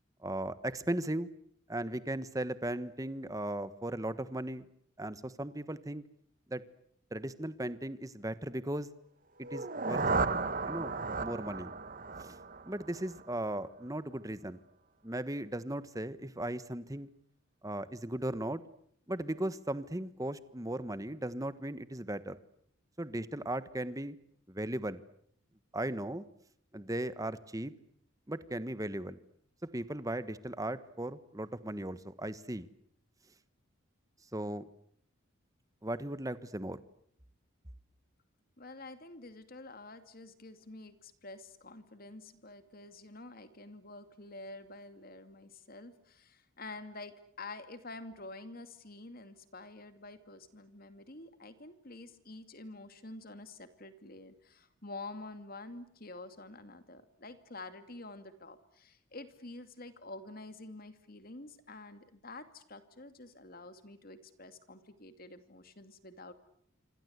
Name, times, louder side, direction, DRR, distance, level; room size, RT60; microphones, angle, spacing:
voice 1, 0.2-1.3 1.7-4.6 5.0-6.0 6.5-6.6 7.1-8.9 9.4-10.0 10.7-10.9 11.2-11.7 12.2-12.3 12.6-14.6 15.0-17.1 17.6-18.6 19.1-22.4 23.0-24.2 24.5-25.0 25.7-26.2 26.7-27.7 28.3-29.2 29.7-32.7 34.3-34.7 35.8-36.8, right 1 dB, 15° right, 14 dB, 1.2 m, -37 dB
sound 1, 9.4-13.3, right 4 dB, 40° right, 1.4 m, -34 dB
voice 2, 38.6-66.3, left 2 dB, 45° left, 10 dB, 2.5 m, -48 dB
27.0 x 26.0 x 8.1 m, 0.68 s
head